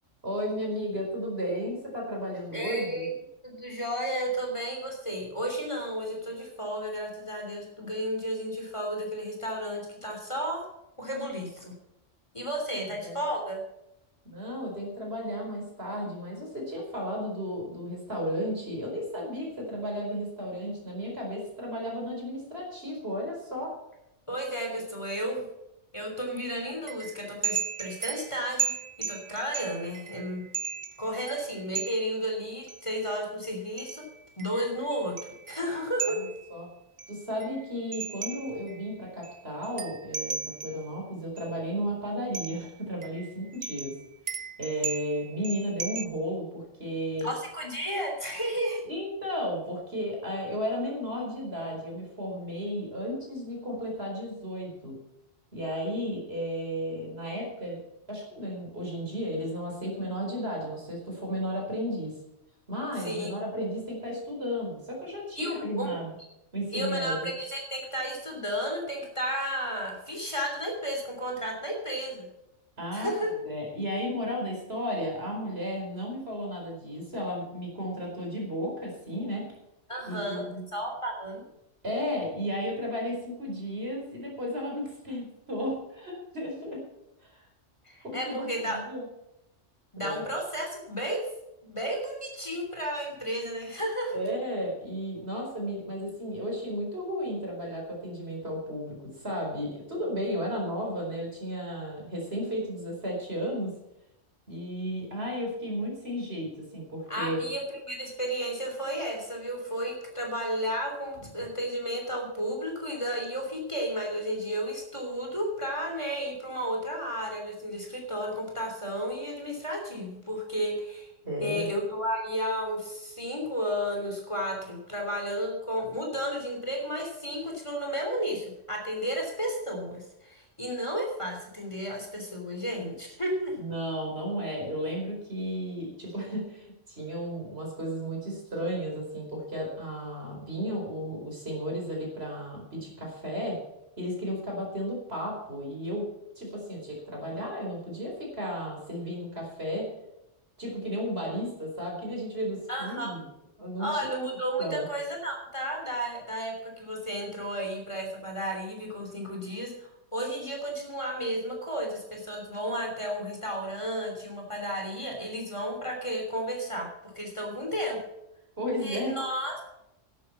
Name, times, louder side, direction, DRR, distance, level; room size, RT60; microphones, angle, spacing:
voice 1, 0.2-3.1 12.7-13.2 14.2-23.7 36.0-36.2 36.5-36.7 37.1-43.9 44.6-47.3 48.9-55.0 55.5-57.8 58.1-62.1 62.7-66.1 66.5-67.3 72.8-79.4 80.1-80.6 81.8-86.8 87.2-87.4 88.0-89.1 90.0-90.2 94.1-103.7 104.5-107.4 121.2-121.7 133.6-143.6 144.0-146.1 146.4-149.9 150.6-153.3 153.6-154.1 154.6-154.8 168.6-169.1, equal, 55° right, -1 dB, 4.8 m, -34 dB
voice 2, 2.5-3.1 3.4-10.6 11.0-11.6 12.3-13.6 24.3-25.4 25.9-28.7 29.1-30.4 31.0-34.0 34.4-35.2 35.4-36.2 47.2-48.8 63.0-63.3 65.3-65.9 66.7-72.3 72.9-73.3 79.9-80.4 80.7-81.4 87.8-88.8 89.9-91.3 91.6-94.1 107.1-121.1 121.4-133.6 152.7-153.1 153.8-166.9 167.1-168.0 168.8-169.6, equal, 25° left, 1 dB, 3.2 m, -33 dB
copper-chimes, 26.9-32.1 32.7-32.8 33.8-36.5 37.0-38.9 39.2-39.4 39.6-40.9 41.4-41.5 42.3-42.7 43.0-46.1, right 6 dB, 40° right, 0.7 m, -36 dB
11.5 x 9.3 x 7.2 m, 0.88 s
omnidirectional pair, 1.2 m